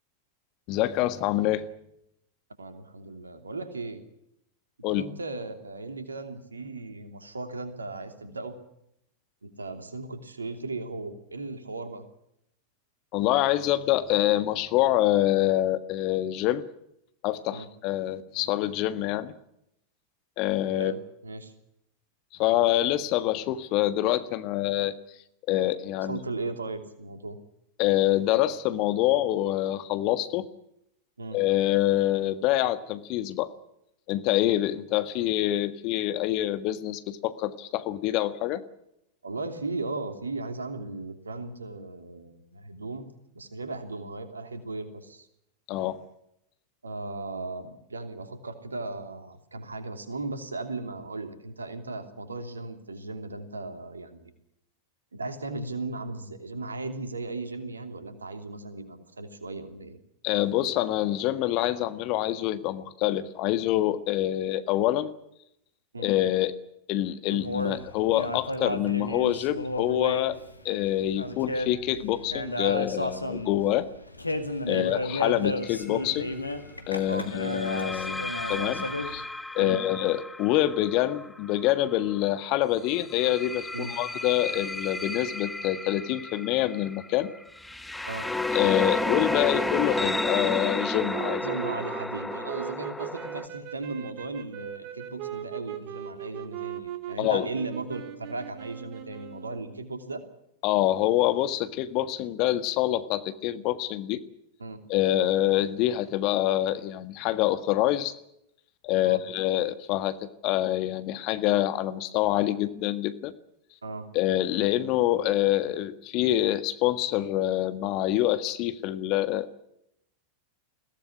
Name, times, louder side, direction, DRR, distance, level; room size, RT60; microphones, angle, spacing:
voice 1, 0.7-1.6 4.8-5.0 13.1-16.6 17.2-19.3 20.4-20.9 22.4-24.9 25.5-26.2 27.8-30.4 31.3-33.5 34.1-38.6 45.7-46.0 60.2-65.1 66.0-66.5 66.9-70.4 70.6-73.9 74.7-76.3 76.9-79.2 79.5-87.3 88.5-91.4 97.2-97.5 100.6-104.2 104.9-108.1 108.8-110.2 110.4-113.3 114.1-119.6, left 14 dB, 40° left, 12 dB, 1.5 m, -26 dB
voice 2, 2.6-4.0 4.9-8.6 9.4-12.0 17.5-17.7 20.7-21.0 21.2-21.5 26.0-27.4 31.2-31.4 39.2-43.1 43.3-45.3 46.8-54.3 55.1-60.0 65.9-66.1 74.7-74.9 77.1-77.3 79.6-79.8 83.7-83.9 88.0-88.3 91.4-100.2 104.6-104.8 109.0-109.2 113.8-114.1, right 3 dB, 75° right, 8 dB, 2.9 m, -36 dB
sound 1, 67.3-79.2, left 1 dB, 85° left, 2.1 m, -33 dB
sound 2, 75.6-75.9 77.4-82.2 83.0-93.5, left 2 dB, 5° left, 1.2 m, -32 dB
sound 3, 89.1-99.8, right 11 dB, 45° right, 2.8 m, -39 dB
21.5 x 17.0 x 10.0 m, 0.79 s
figure-of-eight pair, 90°, 0 cm